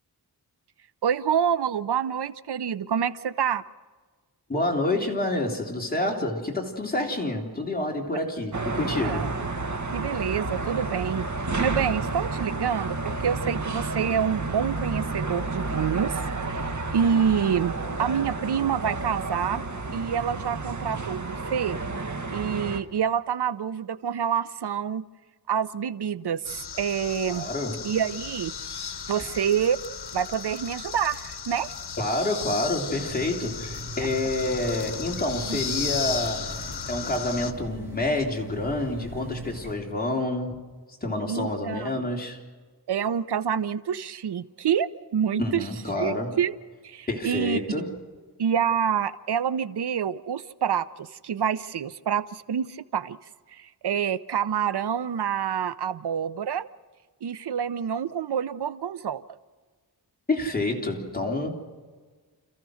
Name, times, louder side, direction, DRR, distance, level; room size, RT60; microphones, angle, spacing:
voice 1, 1.0-3.6 9.0-9.3 9.9-19.6 19.9-21.8 22.3-25.0 25.5-27.5 27.8-28.5 29.1-29.8 30.1-31.7 35.5-35.6 41.3-41.9 42.9-45.6 46.0-46.5 46.8-47.6 48.4-53.2 53.5-56.7 57.2-59.2, right 8 dB, 80° right, 16 dB, 0.7 m, -27 dB
voice 2, 4.5-9.3 27.3-27.9 32.0-40.6 41.0-42.4 45.4-46.3 47.1-48.0 60.3-61.5, left 2 dB, 20° left, 0 dB, 3.6 m, -28 dB
sound 1, 8.5-22.8, right 3 dB, 45° right, 1.4 m, -31 dB
sound 2, 26.4-37.5, left 6 dB, 70° left, 1.2 m, -35 dB
sound 3, 32.9-39.7, right 1 dB, 5° right, 7.8 m, -40 dB
30.0 x 15.0 x 6.3 m, 1.4 s
wide cardioid pair, 100°, 40 cm